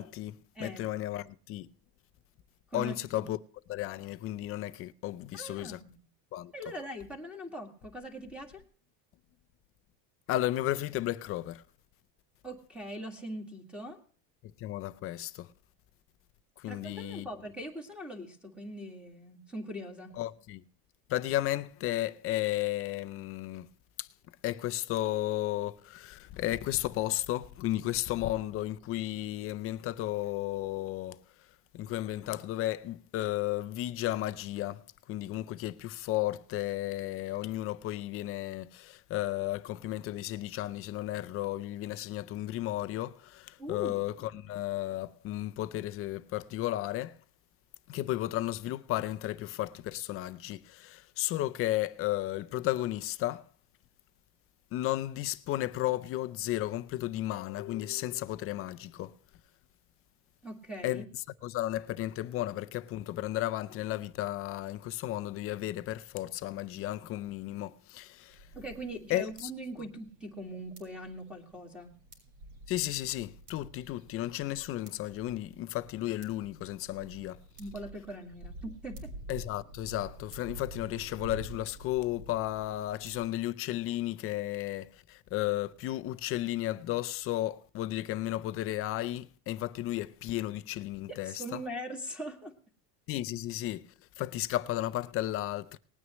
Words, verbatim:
avanti, metto le Eh, mani avanti. Ho come? iniziato a guardare anime, quindi non è che ho visto Ah, chissà e allora quanto. dai, parlamene un po', qualcosa che ti piace? Allora, il mio preferito è Black Clover. Ok, l'ho sentito. Partiamo da questo. Raccontami un po', Quindi, perché io questo non l'ho visto, quindi sono curiosa. ok. Praticamente è, mm, è questo, è questo posto, quindi questo mondo in cui è ambientato, in cui è ambientato dove eh, vige la magia, quindi comunque chi è il più forte, ognuno poi viene eh, al compimento dei sedici anni, se non erro, gli viene assegnato un grimorio Uh, eh, con eh, un potere se- particolare che poi potranno sviluppare e diventare più forti personaggi. Solo che eh, il protagonista non dispone proprio zero completo di mana, quindi è senza potere magico. ok. E questa cosa non è per niente buona perché appunto per andare avanti nella vita in questo mondo devi avere per forza la magia, anche un minimo. Ok, quindi c'è E un mondo in cui tutti comunque hanno qualcosa. sì, sì, sì, sì, tutti, tutti, non c'è nessuno senza magia, quindi infatti lui è l'unico senza magia. Un po' la pecora nera. Esatto, esatto. Fra- Infatti non riesce a volare sulla scopa, ci sono degli uccellini che eh, più uccellini addosso vuol dire che meno potere hai e infatti lui è pieno di uccellini in Sono testa. immersa. Sì, sì, sì, sì, infatti scappa da una parte all'altra.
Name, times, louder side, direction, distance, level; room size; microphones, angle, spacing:
voice 1, 0.0-1.7 2.7-3.4 3.7-5.8 6.3-6.5 10.3-11.6 14.6-15.5 16.6-17.3 20.2-20.6 21.1-23.7 24.0-24.1 24.4-31.2 31.7-34.8 35.1-47.2 47.9-53.4 54.7-59.1 60.8-68.4 69.1-69.5 72.7-77.4 79.3-91.6 93.1-93.9 94.2-95.8, left 15 dB, 30° left, 0.4 m, -34 dB
voice 2, 2.7-3.3 5.3-5.9 6.5-8.6 12.4-14.0 16.7-20.1 43.6-44.4 60.4-61.0 68.5-71.9 77.6-79.1 91.1-92.5, equal, ahead, 1.9 m, -41 dB
sound 1, 68.3-83.2, right 1 dB, 80° right, 6.3 m, -49 dB
20.0 x 9.3 x 3.0 m
cardioid pair, 150°, 49 cm